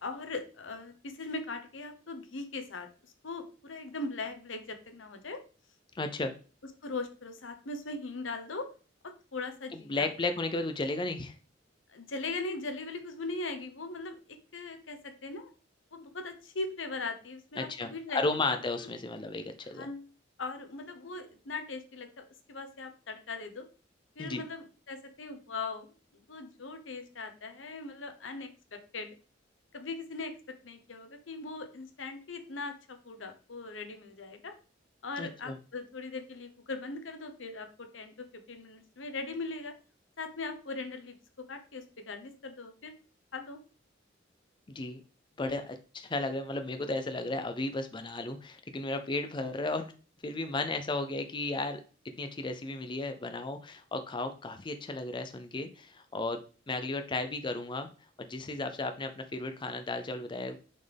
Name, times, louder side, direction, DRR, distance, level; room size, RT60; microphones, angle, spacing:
voice 1, 0.0-2.9 3.2-5.4 6.8-8.7 9.0-10.1 11.9-15.5 15.9-18.6 19.7-20.1 20.4-23.7 24.2-25.9 26.3-29.1 29.7-34.5 35.0-39.7 40.2-41.1 41.5-42.9 43.3-43.6, left 3 dB, 85° left, 7 dB, 1.0 m, -40 dB
voice 2, 5.9-6.3 9.9-11.3 17.6-19.9 24.2-24.4 35.2-35.6 44.7-45.0 45.4-49.9 50.2-51.8 52.2-56.4 56.7-57.9 58.2-60.6, left 2 dB, 25° left, 8 dB, 0.5 m, -34 dB
6.5 x 4.3 x 3.4 m, 0.36 s
head